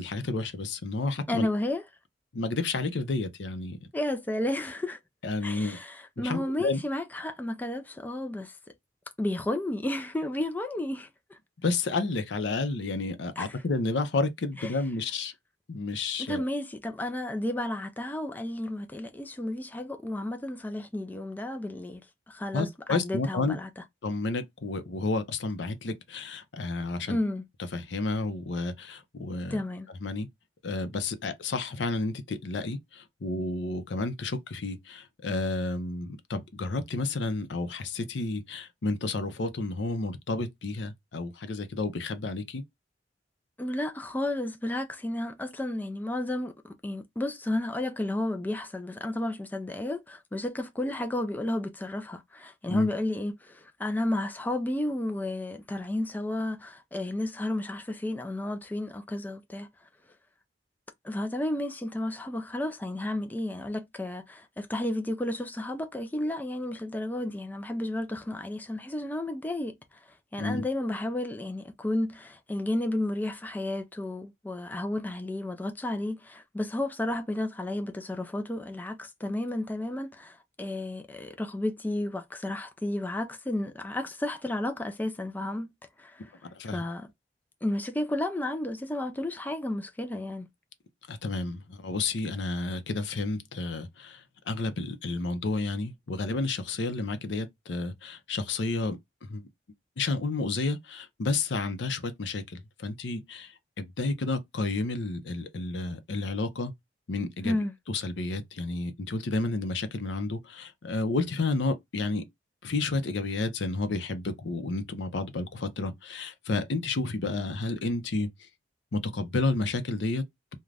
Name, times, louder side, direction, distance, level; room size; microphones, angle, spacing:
voice 1, 0.0-1.5 2.3-3.9 5.2-5.8 6.2-6.8 11.6-15.3 15.7-16.4 22.5-23.6 24.0-27.2 27.6-29.6 30.0-30.3 30.6-42.6 52.7-52.9 70.4-70.7 86.4-86.8 91.1-99.5 100.0-106.7 107.1-107.6 107.9-112.2 112.6-118.5 118.9-120.2, left 3 dB, 75° left, 0.6 m, -31 dB
voice 2, 1.3-1.8 3.9-5.0 5.4-8.6 9.2-11.4 13.4-13.6 14.6-14.7 16.3-22.0 22.3-23.7 27.1-27.4 29.5-29.9 43.6-59.7 61.0-70.0 70.3-85.7 86.0-86.3 86.6-87.1 87.6-90.5 107.4-107.7, left 1 dB, 10° left, 0.3 m, -32 dB
2.5 x 2.2 x 3.2 m
head